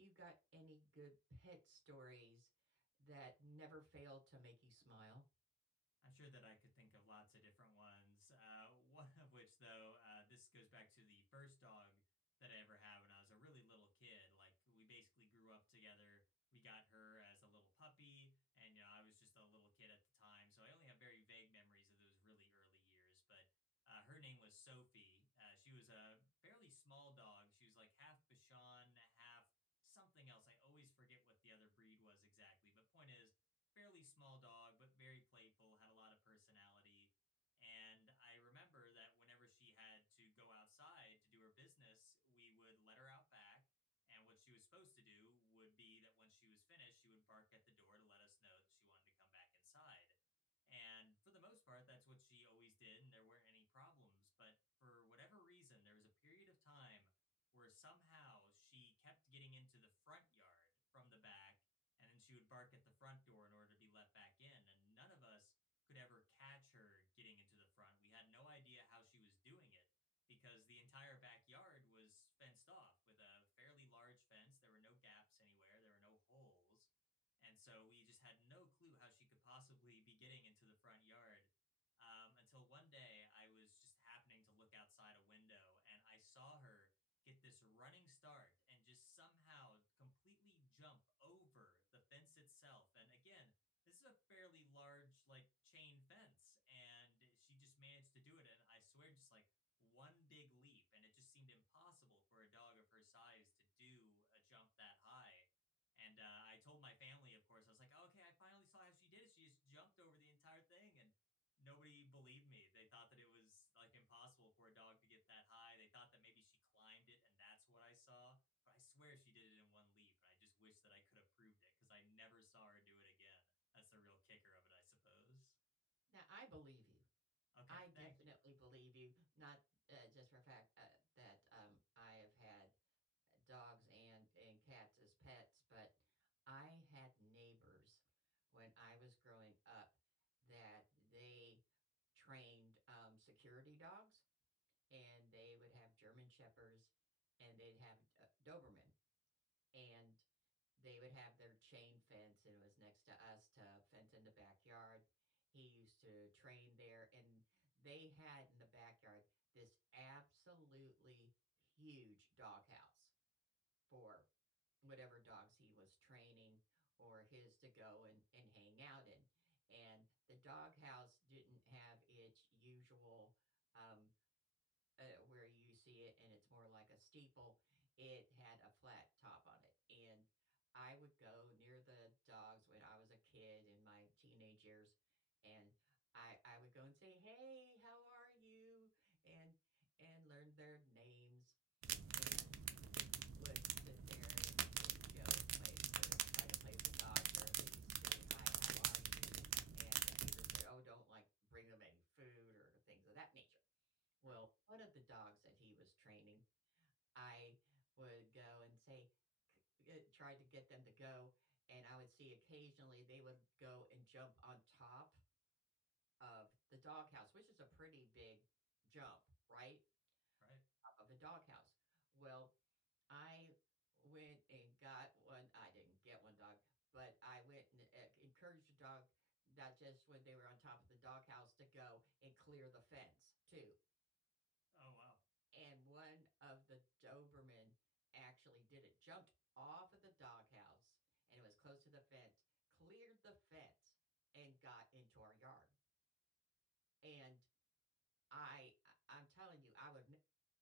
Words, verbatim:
You got any good pet stories that never fail to make you smile? I'm sure that I could think of lots of different ones. Uh, one of which, though, uh, this goes back to the first dog that I ever had when I was a really little kid. Like, we basically grew up together. We got her as a little puppy, and you know, I was just a little kid at the time, so I only have very vague memories of those really early years. But uh, her name was Sophie. Uh, she was a fairly small dog. She was like half Bichon, half something else. I always forget what the other breed was exactly. But point is, fairly small dog, but very playful, had a lot of personality. And I remember that whenever she had to go outside to do her business, we would let her out back. And what she was supposed to do would be that when she was finished, she would bark at the door to let us know that she wanted to come back inside. And for the most part, that's what she always did, and there weren't any problems. But for whatever reason, there was a period of time where somehow she kept getting into the front yard from the back, and then she would bark at the front door in order to be let back in. And none of us could ever catch her getting into the front. We had no idea how she was doing it because the entire backyard was fenced off with a fairly large fence. There were no gaps anywhere. There were no holes. And so we just had no clue how she could possibly be getting into the front yard. Um, until one day I was just happening to look outside a window and I saw her get this running start and just somehow completely jump over the fence itself. And again, this is a fairly large, like, chain fence, and she just managed to do it. And I swear, just like one big leap, and it just seemed impossible for a dog of her size to do a jump that high. And uh, I told my family, of course, I was like, okay, I finally saw how she did it. She just jumped over the entire thing, and nobody believed me. They thought that it was like impossible for a dog to get that high. They thought that maybe she climbed it, and that's what I saw. But I swear she did it in one leap, and I just wish that I could have proved it because I never saw her do it again. That's the real kicker of it, I suppose. Now, I believe you. Okay, I definitely you. believe you. Not uh, just for a fact uh, that um, I have had dogs and, and cats as pets, but I had neighbors when I was growing up that they trained um, security dogs, and they would have German Shepherds, and they'd have uh, Doberman, and they would have their chain fence, and it was next to us to fence in the backyard. He used to train there, and they had in the backyard this absolutely huge doghouse for whatever dogs he was training or his to go and, and hang out in. And the doghouse didn't have its usual, um, uh, where you see it, and it's more like a steeple. It had a flat top on it. And I would go near the dogs when I was a kid in my teenage years, and I, I would go and say, hey, how are you? And, and learn their names, and would sit there and go play, try to play with the dogs, or at least say, hi, how are you? And the neighbors said, oh, don't like bring them any food or things of that nature. Well, one of the dogs that he was training, I would go and say, tried to get them to go, and I would see occasionally they would go and jump on top of the doghouse, which is a pretty big jump, right? Right. Top of the doghouse. Well, I went and got one. I didn't get one dog, but I went and uh, encouraged the dog, not just when they were on top of the doghouse, to go and clear the fence too. Oh, wow. And one of the Doberman actually did it, jumped off of the doghouse, and it was close to the fence, cleared the fence, and got into our yard. And I, I'm telling you, I would,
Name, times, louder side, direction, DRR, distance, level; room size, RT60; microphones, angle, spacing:
voice 1, 0.0-5.2 126.1-127.0 127.7-129.6 129.9-132.7 133.3-135.9 136.5-138.0 138.5-139.8 140.4-141.6 142.1-144.2 144.9-146.9 147.4-148.9 149.7-150.1 150.8-155.0 155.5-159.2 159.5-161.3 161.6-163.1 163.9-164.2 164.8-173.3 173.7-174.1 175.0-180.2 180.7-184.9 185.4-191.5 192.1-192.6 193.3-201.3 201.5-203.6 204.2-206.4 206.8-209.1 209.5-215.2 216.2-218.4 218.9-219.2 219.5-219.8 220.8-222.5 223.1-223.5 224.0-226.6 226.9-229.1 229.5-233.7 235.5-237.7 238.1-239.2 239.6-241.0 241.3-242.3 242.7-243.9 244.3-245.7 247.0-247.4 248.3-250.2, right 2 dB, 65° right, 2 dB, 0.7 m, -62 dB
voice 2, 6.0-12.0 12.4-16.2 16.5-23.5 23.9-29.4 29.8-33.3 33.8-37.1 37.6-43.6 44.1-50.1 50.7-54.5 54.8-57.1 57.5-60.7 60.9-61.5 62.0-65.5 65.9-69.8 70.3-76.9 77.4-81.5 82.0-86.9 87.2-93.5 93.9-99.4 99.8-105.4 105.9-111.1 111.6-123.4 123.7-125.6 127.5-128.2 204.2-204.3 220.4-220.7 234.7-235.2, left 2 dB, 70° left, 2 dB, 0.8 m, -66 dB
sound 1, 191.8-200.6, right 10 dB, 85° right, 0.3 m, -45 dB
2.3 x 2.2 x 2.5 m, 0.27 s
head